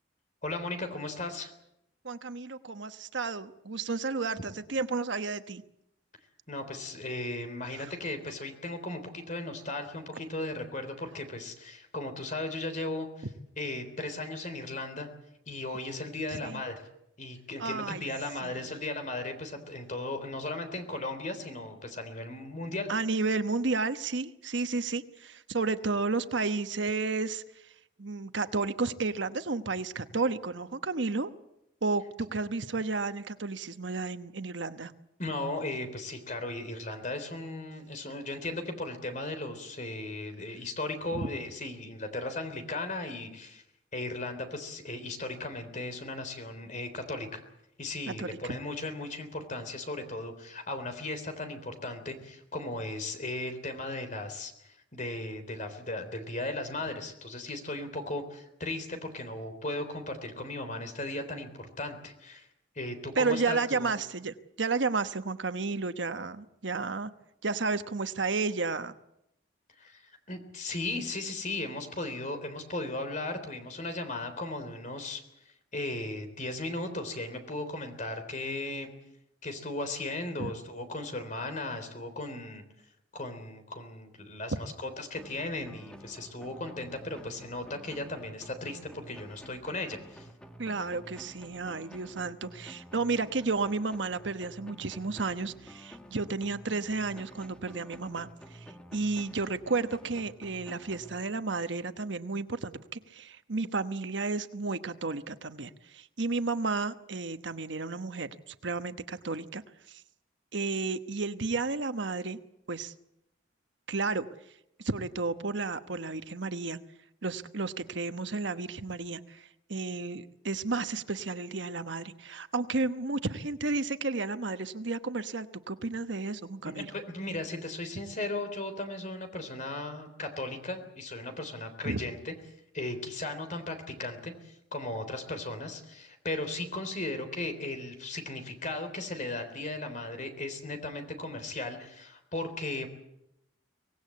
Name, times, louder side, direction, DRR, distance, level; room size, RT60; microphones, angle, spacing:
voice 1, 0.4-1.5 6.5-13.3 13.6-15.1 15.5-16.8 17.2-22.9 35.2-43.6 43.9-47.4 47.8-62.5 62.8-64.0 69.8-75.2 75.7-78.9 79.4-82.6 83.1-90.3 126.6-132.3 132.7-142.9, left 2 dB, 40° left, 8 dB, 3.6 m, -36 dB
voice 2, 2.0-5.6 16.3-16.6 17.6-18.0 18.4-18.8 22.9-27.7 28.0-31.3 31.8-34.9 41.1-41.3 48.1-48.6 63.1-67.1 67.4-68.9 80.4-80.5 90.6-109.6 109.9-110.0 110.5-112.4 112.7-112.9 113.9-114.3 114.8-116.8 117.2-126.9 131.8-132.0, right 3 dB, 75° right, 10 dB, 1.1 m, -32 dB
sound 1, 85.2-101.7, equal, 5° left, 1.7 m, -50 dB
24.5 x 18.0 x 8.5 m, 0.81 s
head